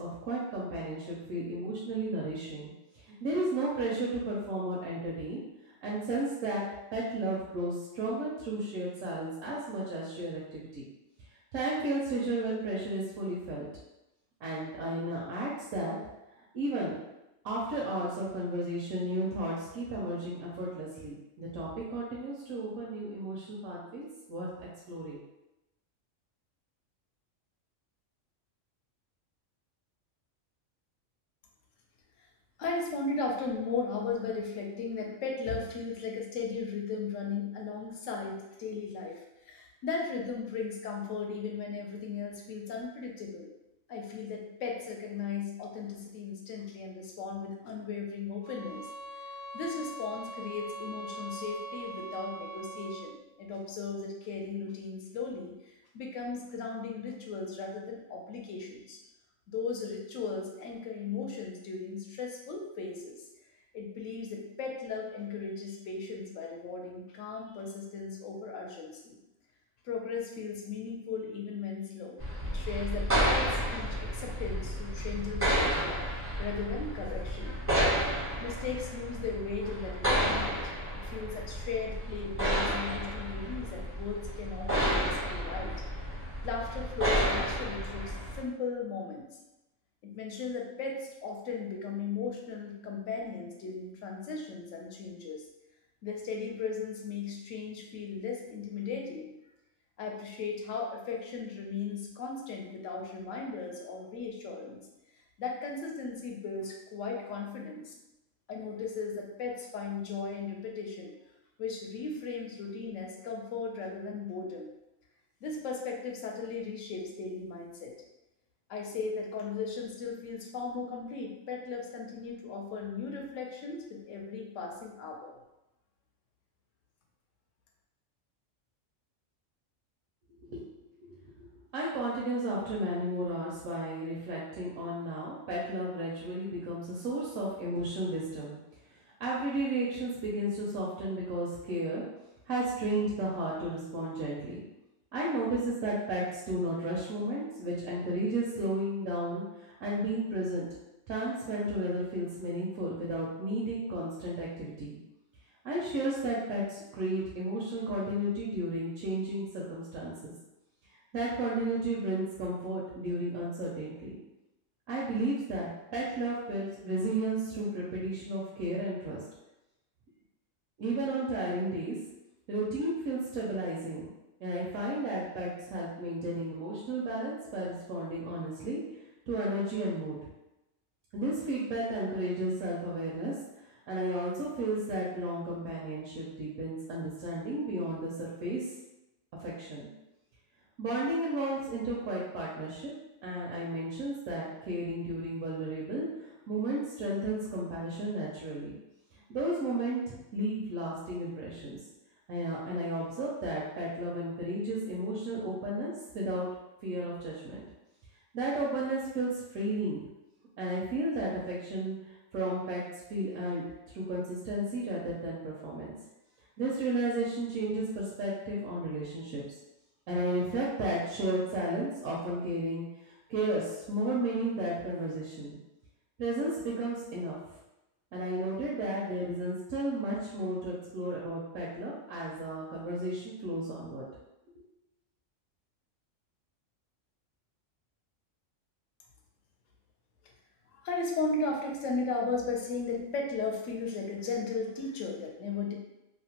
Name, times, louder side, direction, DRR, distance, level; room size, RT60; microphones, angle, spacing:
voice 1, 0.0-2.7 3.2-5.4 5.8-6.6 6.9-10.8 11.5-13.7 14.4-16.0 16.5-16.9 17.4-25.2 130.4-130.7 131.0-138.6 139.2-142.0 142.5-144.6 145.1-150.7 151.1-155.0 155.6-160.3 161.1-164.2 164.9-169.2 170.8-172.0 172.5-174.1 174.4-178.8 179.3-180.2 181.1-183.3 183.9-188.6 189.4-189.9 190.8-192.9 193.2-198.8 199.3-201.8 202.3-206.5 206.8-207.6 208.3-210.0 210.6-212.8 213.1-213.6 213.9-215.9 216.6-219.4 220.1-225.6 226.2-227.4 228.1-234.0, right 1 dB, 80° right, -5 dB, 1.0 m, -33 dB
voice 2, 32.6-39.2 39.5-43.5 43.9-48.9 49.5-55.5 55.9-59.0 59.5-63.2 63.7-69.2 69.8-77.6 78.4-80.6 80.9-85.7 86.0-89.3 90.0-95.4 96.0-99.3 100.0-104.8 105.4-107.9 108.5-111.1 111.6-114.7 115.4-117.9 118.7-125.3 240.7-245.7, left 4 dB, 75° left, 1 dB, 0.9 m, -36 dB
sound 1, 48.4-53.2, right 1 dB, 60° right, 0.6 m, -42 dB
sound 2, 72.2-88.4, equal, 20° right, 0.4 m, -31 dB
2.8 x 2.1 x 2.8 m, 0.94 s
omnidirectional pair, 1.4 m